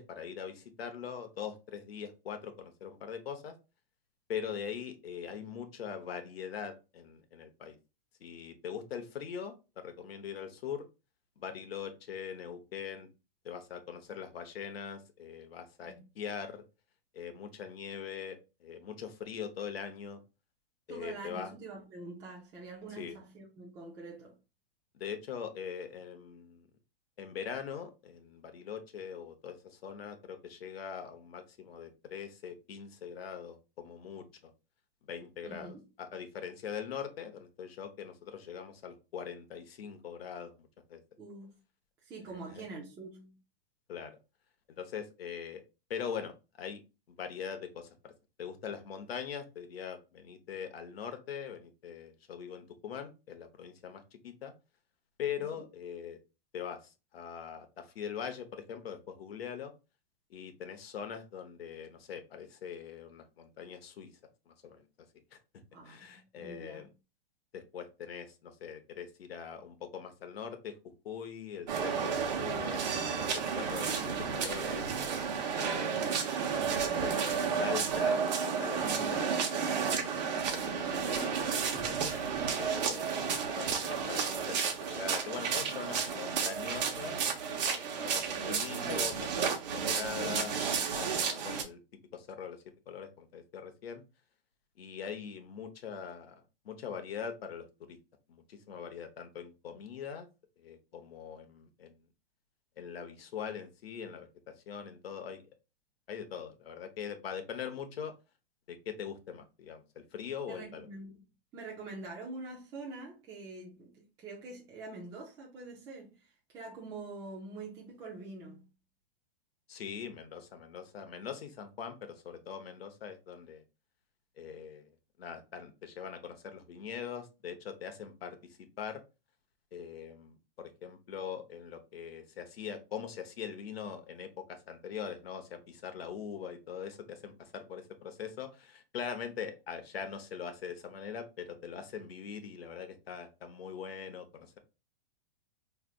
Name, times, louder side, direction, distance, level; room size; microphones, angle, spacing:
voice 1, 0.0-3.5 4.3-7.8 8.2-10.8 11.4-13.1 13.4-16.6 17.1-20.2 20.9-21.5 23.0-23.2 24.9-26.7 27.2-34.2 35.0-41.0 42.3-42.6 43.9-44.2 44.8-45.6 45.9-46.8 47.1-48.1 48.4-54.5 55.2-56.2 56.5-59.7 60.3-64.1 64.5-64.8 65.3-65.4 65.8-66.9 67.5-70.8 71.0-74.9 75.6-76.1 77.0-83.1 83.6-87.2 87.4-91.8 92.1-92.6 92.9-94.0 94.8-98.0 98.3-100.3 100.6-101.9 102.8-105.4 106.1-108.1 108.7-110.9 119.7-123.6 124.4-124.8 125.2-129.0 129.7-144.6, left 7 dB, 75° left, 1.1 m, -42 dB
voice 2, 20.9-24.4 35.4-35.8 41.2-41.6 42.0-43.4 55.5-55.6 65.7-66.9 80.6-80.8 110.5-111.2 111.5-118.7, right 3 dB, 10° right, 0.5 m, -45 dB
sound 1, 71.7-91.6, right 6 dB, 45° right, 1.0 m, -32 dB
4.9 x 3.3 x 2.4 m
hypercardioid pair, 165°, 30 cm